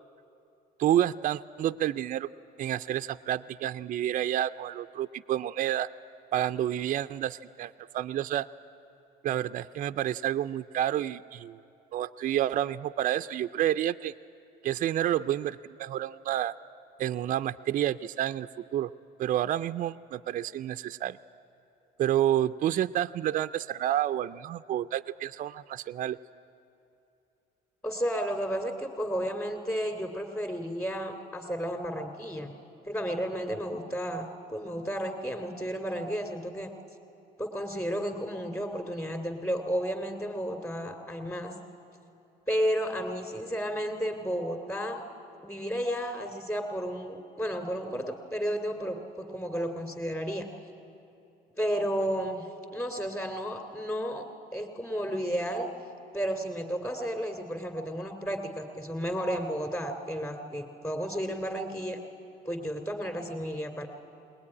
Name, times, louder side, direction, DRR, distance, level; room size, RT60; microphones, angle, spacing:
voice 1, 0.8-2.3 2.6-5.9 6.3-8.5 9.2-11.6 11.9-14.1 14.6-16.6 17.0-18.9 19.2-21.2 22.0-26.2, right 11 dB, 50° right, 10 dB, 0.4 m, -29 dB
voice 2, 27.8-32.5 32.8-36.7 37.4-41.6 42.5-45.0 45.4-50.5 51.6-52.5 52.7-54.2 54.5-55.7 56.1-62.0 62.4-63.9, equal, 15° left, 2 dB, 2.4 m, -32 dB
20.5 x 20.0 x 9.7 m, 2.7 s
cardioid pair, 110°, 17 cm